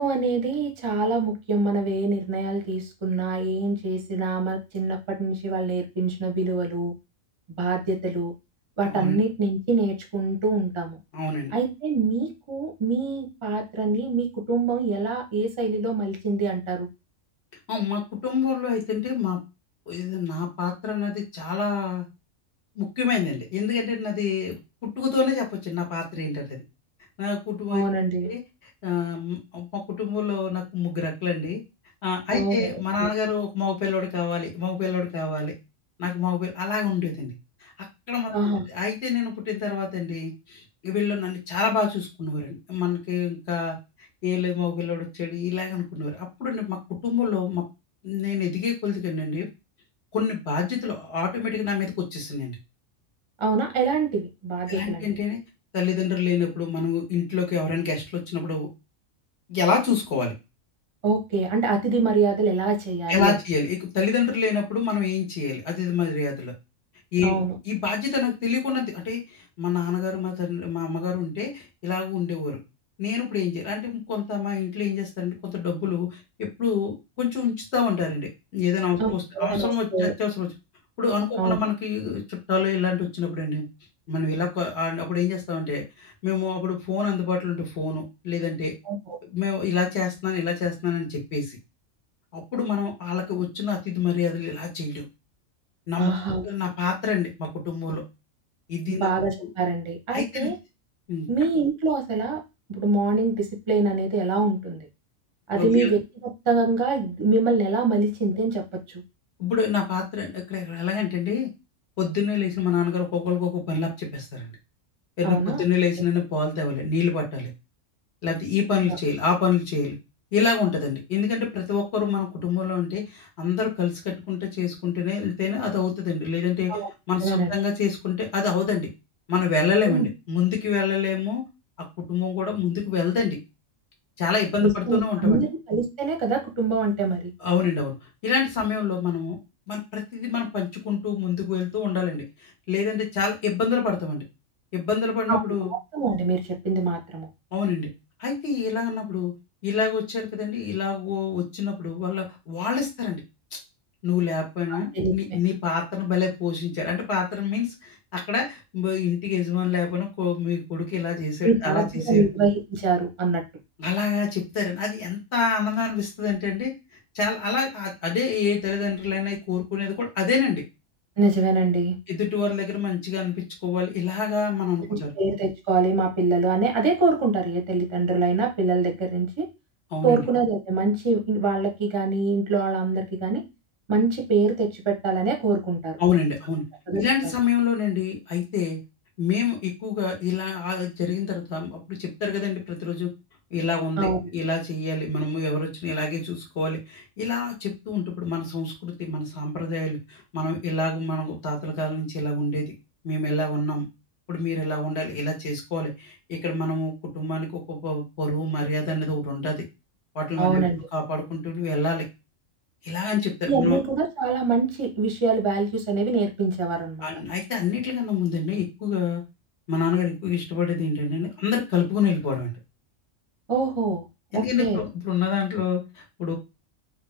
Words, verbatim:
అనేది చాలా ముఖ్యం. మనం ఏ నిర్ణయాలు తీసుకున్నా, ఏం చేసినా, మనకు చిన్నప్పటి నుంచి వాళ్ళు నేర్పించిన విలువలు, బాధ్యతలు అవును. వాటన్నిటి నుంచి నేర్చుకుంటూ ఉంటాము. అవునండి. అయితే మీకు మీ పాత్రని మీ కుటుంబం ఎలా ఏ శైలిలో మలిచింది అంటారు? ఆ! మా కుటుంబంలో అయితంటే మా ఇది నా పాత్ర అన్నది చాలా ముఖ్యమైనదండి. ఎందుకంటే నాది పుట్టుకతోనే చెప్పొచ్చండి నా పాత్ర ఏంటనేది. నా కుటుంబం అవునండి. ఏంటంటే ఆహ్, హ్మ్, మా కుటుంబంలో నాకు ముగ్గురు అక్కలండి. ఆహ్, అయితే ఓహో! మా ఓకే. నాన్నగారు ఒక మగ పిల్లోడు కావాలి, మగ పిల్లోడు కావాలి. నాకు మగ పిల్ల అలాగ ఉండేదండి. అక్కడ ఆహా! మొదలైందండి. అయితే నేను పుట్టిన తర్వాతండి వీళ్ళు నన్ను చాలా బాగా చూసుకునేవారండి. మనకి ఇంకా ఏం లేదు మగ పిల్లోడొచ్చాడు ఇలాగ అనుకునేవారు. అప్పుడండి మా కుటుంబంలో మా నేను ఎదిగే కొలుదుకేనండి కొన్ని బాధ్యతలు ఆటోమేటిక్‌గా నా మీదకొచ్చేసినియండి. అవునా? ఎలాంటివి బాధ్యతలంటే? ఎలాంటియంటే తల్లిదండ్రులు లేనప్పుడు మనం ఇంట్లోకి ఎవరైనా గెస్ట్‌లొచ్చినప్పుడు ఎలా చూసుకోవాలి? ఓకే. అంటే అతిథి మర్యాదలు ఎలా చేయాలి ఎలా అని. చేయాలి? ఇక తల్లిదండ్రులు లేనప్పుడు మనం ఏం చేయాలి? అతిథి మర్యాదలు. ఈ అవును. ఈ బాధ్యత నాకు తెలియకుండా తి అంటే మా నాన్నగారు, మా తండ్రి మా అమ్మగారు ఉంటే ఇలాగ ఉండేవారు. నేనిప్పుడు ఏం చేయాలి? అంటే కొంత మా ఇంట్లో ఏం చేస్తారంటే కొంత డబ్బులు ఎప్పుడు కొంచెం ఉంచుతా ఉంటారండి. ఏదైనా అవసరం ఓకే. వస్తే ఏదైనా అవసరం వచ్చి వస్తే అత్యవసరం వచ్చి ఇప్పుడు అనుకోకుండా అవును. మనకి చుట్టాలు ఇలాంటివి వచ్చినప్పుడండి మనం ఇలా క ఆహ్, అప్పుడు ఏం చేస్తామంటే మేము అప్పుడు ఫోన్ అందుబాటులో ఉంటే ఫోను లేదంటే ఓహో! మేము ఇలా చేస్తున్నాను, ఇలా చేస్తున్నానని చెప్పేసి అప్పుడు మనం ఆళ్ళకి వచ్చిన అతిథి మర్యాదలు ఇలా చేయడం. ఆహా! నమ్మకం నా పాత్రండి మా కుటుంబంలో. ఇది నాకు బాగా చెప్పారండి. అయితే అయితే హ్మ్. మీ ఇంట్లో అసల ఇప్పుడు మార్నింగ్ డిసిప్లిన్ అనేది ఎలా ఉంటుంది? అది మీ ఇప్పుడు వ్యక్తిగతంగా మిమ్మల్ని ఎలా మలిచింది అని చెప్పొచ్చు. ఇప్పుడు నా పాత్ర ఇక్కడ ఎలాగంటే అండి, పొద్దున్నే లేసి మా నాన్నగారు ఒక్కొక్కళ్ళకి ఒక్కొక్క పనులు అప్పచెప్పేస్తారండి. "రేపు అవునా? పొద్దున్నే లేసి ఓకే. నేను పాలు తేవాలి, నీళ్లు పట్టాలి, లేకపోతే ఈ పనులు ఆ! చేయాలి, ఆ పనులు చేయాలి." ఇలాగ ఉంటదండి. ఎందుకంటే ప్రతి ఒక్కరు మన కుటుంబంలో ఉంటే అందరూ కలిసి కట్టుకుంటే చేసుకుంటేనే ఎళ్తేనే అది అవుతదండి. లేదంటే అవును. మన నిజమేనండి. సొంతంగా చేసుకుంటే అది అవ్వదండి. మనం హ్మ్. వెళ్ళలేమండి. ముందుకు వెళ్ళలేము. ఆ కుటుంబం కూడా ముందుకు వెళ్దండి. చాలా ఇబ్బంది నిజమే. పడుతూనే ఉంటామండి. అందరూ కలిస్తేనే కదా కుటుంబం అంటే మరి. అవునండి. అవును. ఇలాంటి సమయంలో మనము మన ప్రతీదీ మనం పంచుకుంటూ ముందుకు వెళ్తూ ఉండాలండి. లేదంటే చాలా ఇబ్బందులు పడతామండి. ఇబ్బందులు అవును. పడినప్పుడు వాస్తవం అండి మీరు చెప్పింది మాత్రము. అవునండి. అయితే ఇలాగన్నప్పుడు ఇలాగొచ్చారు కదండీ! ఇలాగో వచ్చినప్పుడు వాళ్ళ వాళ్ళిస్తారండి. నువ్వు లేకపోయినా అంతే నీ నిజమే. నీ పాత్రను భలే పోషించారు. అంటే పాత్ర మీన్స్ అక్కడ బ ఇంటికి యజమాని లేకపోయినా కొ మీ కొడుకు ఇలా మీ చేసాడు, అలా బాధ్యత చేసాడు. నిర్వహించారు అన్నట్టు. అలాగా చెప్తారండి. అది ఎంత ఆనందం అనిపిస్తదంటే అండి, చాలా అలా అ అదే ఏ తల్లిదండ్రులైనా కోరుకునేది కూడా అదేనండి. నిజమేనండి. ఎదుటి వారి దగ్గర మంచిగా అనిపించుకోవాలి. ఇలాగా మనం మంచి అనుకుంటారు. పేరు తెచ్చుకోవాలి మా పిల్లలు అని అదే కోరుకుంటారు. ఏ తల్లిదండ్రులైనా పిల్లల దగ్గర నుంచి అవునండి. కోరుకునేది అదే. మంచి వాళ్ళకి గాని, ఇంట్లో వాళ్ళందరికీ గాని మంచి పేరు తెచ్చిపెట్టాలనే కోరుకుంటారు. అవునండి. చాలా అవును. చక్కగా ఇలాంటి చెప్పారు. సమయంలోనండి అయితే మేము ఎక్కువగా ఇలా ఆహ్, జరిగిన తర్వాత అప్పుడు చెప్తారు గదండీ ప్రతిరోజు ఇలా ఉంది. అవును. ఇలా చేయాలి. మనము ఎవరొచ్చినా ఇలాగే చూసుకోవాలి. ఇలా చెప్తూ ఉంటే ఇప్పుడు మన సంస్కృతి, మన సాంప్రదాయాలు మనం ఇలాగ మనం తాతల కాలం నుంచి ఇలా ఉండేది. మేమిలా ఉన్నాం. ఇప్పుడు మీరిలా ఉండాలి. ఇలా చేసుకోవాలి. ఇక్కడ మనము కుటుంబానికి ఒక ప పరువు, మర్యాద అనేది ఒకటుంటది. వాటిని మనం ఎప్పుడు అవునండి. కాపాడుకుంటూ వెళ్ళాలి. ఇలా అని చెప్తారు. మనం ఇయన్నీ కూడా చాలా మంచి విషయాలు వాల్యూస్ అనేవి నేర్పించేవారనమాట. అన్ అయితే అన్నిట్లికన్నా ముందండి ఎక్కువగా మా నాన్నగారు ఎక్కువగా ఇష్టపడేది ఏంటంటేండి అందరూ కలుపుకొని వెళ్ళిపోవడం అండి. ఓహో! ఎందుకంటే ఓకే. ఇప్పుడు ఇప్పుడున్న దాంట్లో ఇప్పుడు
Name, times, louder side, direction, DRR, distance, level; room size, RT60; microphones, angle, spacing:
voice 1, 0.0-6.9 7.6-8.3 8.8-11.0 11.5-16.9 27.7-28.3 32.3-33.1 38.3-38.6 53.4-55.1 61.0-63.4 67.2-67.6 79.0-80.1 81.4-81.6 88.9-89.0 96.0-96.4 98.9-100.6 101.3-102.4 102.7-104.9 105.5-108.8 115.2-115.6 118.8-119.0 126.7-126.9 127.2-127.5 129.9-130.1 134.6-137.3 145.3-145.4 145.9-147.3 154.9-155.1 161.4-163.4 171.2-172.0 174.9-179.5 180.0-183.4 183.9-186.0 186.9-187.0 194.0-194.2 210.4-210.8 213.4-217.1 223.5-224.1 224.3-224.8, right 3 dB, 30° right, 3 dB, 0.6 m, -24 dB
voice 2, 8.8-9.2 11.1-11.5 17.7-19.4 19.9-22.0 22.7-24.6 25.0-26.6 27.2-27.8 28.2-28.4 28.8-31.6 32.0-35.5 36.0-37.3 37.6-37.7 38.1-43.8 44.2-46.8 47.0-47.6 48.0-49.5 50.1-52.5 54.7-55.4 55.7-58.7 59.5-60.3 63.1-66.5 67.1-67.4 67.6-72.6 73.0-80.5 81.0-83.6 84.1-88.7 89.2-91.6 92.3-95.1 95.9-96.1 96.4-98.0 98.7-99.1 99.4-99.5 100.1-100.5 101.1-101.3 105.5-105.9 109.4-111.5 112.0-114.5 115.2-117.5 118.2-119.9 120.3-126.8 127.1-128.9 129.3-131.4 132.0-133.4 134.2-135.4 137.4-137.9 138.2-139.4 139.7-144.2 144.7-145.7 147.5-147.9 148.2-149.3 149.6-153.2 153.5-153.6 154.0-162.2 163.8-166.7 167.1-170.6 172.1-175.1 179.9-180.2 186.0-186.6 186.9-188.8 189.2-193.1 193.5-202.7 203.0-203.8 204.3-209.6 210.1-210.6 210.9-212.0 212.8-213.8 217.0-219.2 219.7-222.6 224.3-226.3, left 6 dB, 60° left, 0 dB, 1.4 m, -26 dB
3.4 x 2.4 x 3.1 m, 0.25 s
omnidirectional pair, 1.3 m